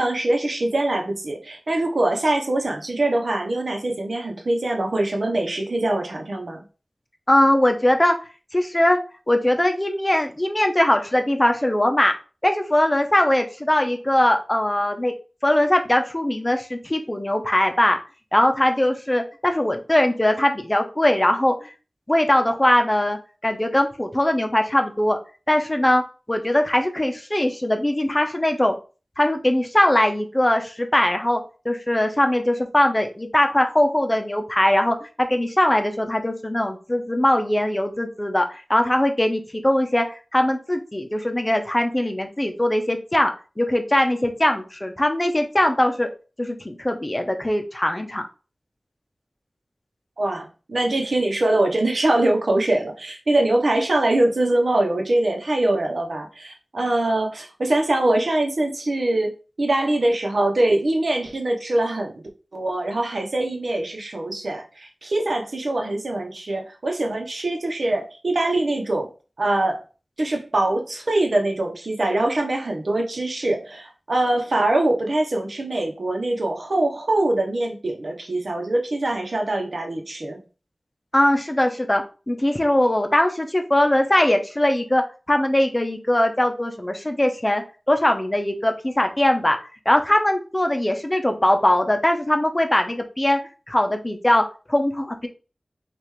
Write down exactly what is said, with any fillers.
实在是时间来不及。那如果下一次我想去这儿的话，你有哪些景点很推荐吗？或者什么美食推荐我尝尝吗？嗯，我觉得其实我觉得意面意面最好吃的地方是罗马，但是佛罗伦萨我也吃到一个呃，那佛罗伦萨比较出名的是剔骨牛排吧，然后它就是，但是我个人觉得它比较贵，然后味道的话呢，感觉跟普通的牛排差不多，但是呢，我觉得还是可以试一试的，毕竟它是那种。它会给你上来一个石板，然后就是上面就是放着一大块厚厚的牛排，然后它给你上来的时候，它就是那种滋滋冒烟，油滋滋的，然后它会给你提供一些他们自己就是那个餐厅里面自己做的一些酱，你就可以蘸那些酱吃，他们那些酱倒是就是挺特别的，可以尝一尝。哇，那这听你说的，我真的是要流口水了。那个牛排上来就滋滋冒油，这点太诱人了吧！呃，我想想，我上一次去意大利的时候，对意面真的吃了很多，然后海鲜意面也是首选。披萨其实我很喜欢吃，我喜欢吃就是意大利那种呃，就是薄脆的那种披萨，然后上面很多芝士。呃，反而我不太喜欢吃美国那种厚厚的面饼的披萨，我觉得披萨还是要到意大利吃。嗯，是的，是的，你提醒了我，我当时去佛罗伦萨也吃了一个他们那个一个叫做什么世界前多少名的一个披萨店吧，然后他们做的也是那种薄薄的，但是他们会把那个边烤的比较蓬蓬，比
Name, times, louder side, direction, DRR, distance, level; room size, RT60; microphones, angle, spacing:
voice 1, 0.0-6.6 50.2-59.3 59.6-62.2 62.5-69.1 69.4-69.8 70.2-80.4, right 1 dB, 80° right, 2 dB, 0.9 m, -23 dB
voice 2, 7.3-8.2 8.5-9.0 9.3-12.1 12.4-15.1 15.4-18.0 18.3-21.7 22.1-25.2 25.5-26.0 26.3-28.7 29.2-43.3 43.6-46.1 46.4-48.3 81.1-89.6 89.9-93.4 93.7-95.3, left 1 dB, 25° left, 5 dB, 0.7 m, -21 dB
5.4 x 2.5 x 3.1 m, 0.34 s
wide cardioid pair, 40°, 0 cm